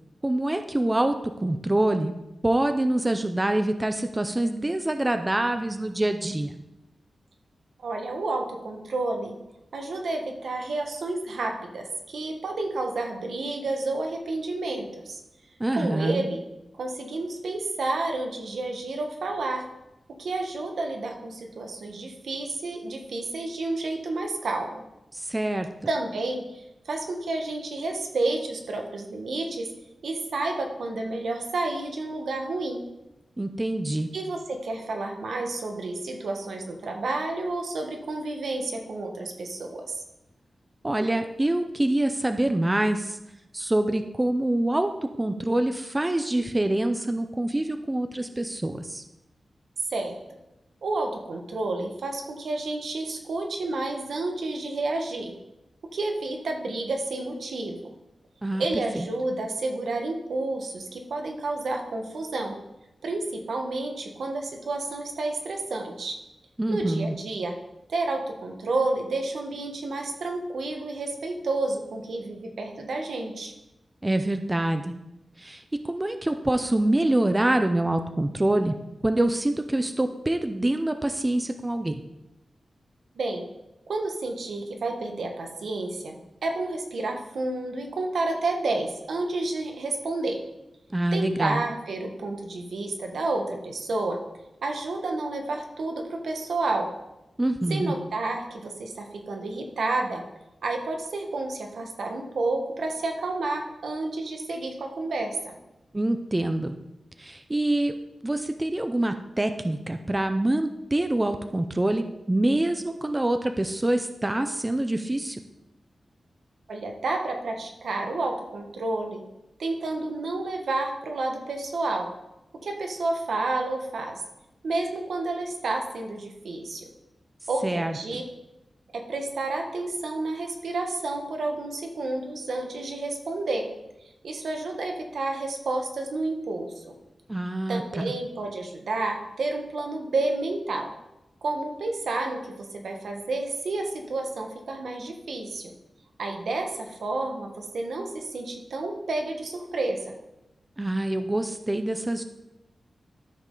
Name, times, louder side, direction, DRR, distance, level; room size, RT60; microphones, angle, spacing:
voice 1, 0.2-1.1 1.4-2.1 2.4-6.6 15.6-16.3 25.1-25.7 33.4-34.1 40.8-43.2 43.5-44.9 45.2-49.0 58.4-58.6 58.9-59.1 66.6-67.2 74.0-74.9 75.4-78.7 79.0-82.0 90.9-91.6 97.4-98.0 105.9-106.7 107.2-108.0 108.2-115.4 127.6-128.2 137.3-138.1 150.8-152.2, right 1 dB, 15° right, 7 dB, 0.4 m, -25 dB
voice 2, 7.8-9.3 9.7-15.2 15.8-16.4 16.8-19.6 20.1-24.8 25.9-29.7 30.0-32.8 34.1-40.0 49.9-50.2 50.8-55.3 55.9-57.7 58.6-62.5 63.0-66.1 66.7-67.5 67.9-73.5 83.1-83.4 83.9-90.4 91.1-94.2 94.6-96.9 97.7-100.2 100.6-105.5 116.7-119.2 119.6-122.1 122.5-124.2 124.6-126.8 127.5-128.2 128.9-133.7 134.2-136.9 137.7-140.9 141.4-142.4 142.7-145.7 146.2-150.1, right 2 dB, 85° right, 2 dB, 1.3 m, -30 dB
12.5 x 5.3 x 3.8 m, 0.93 s
wide cardioid pair, 155°, 0 cm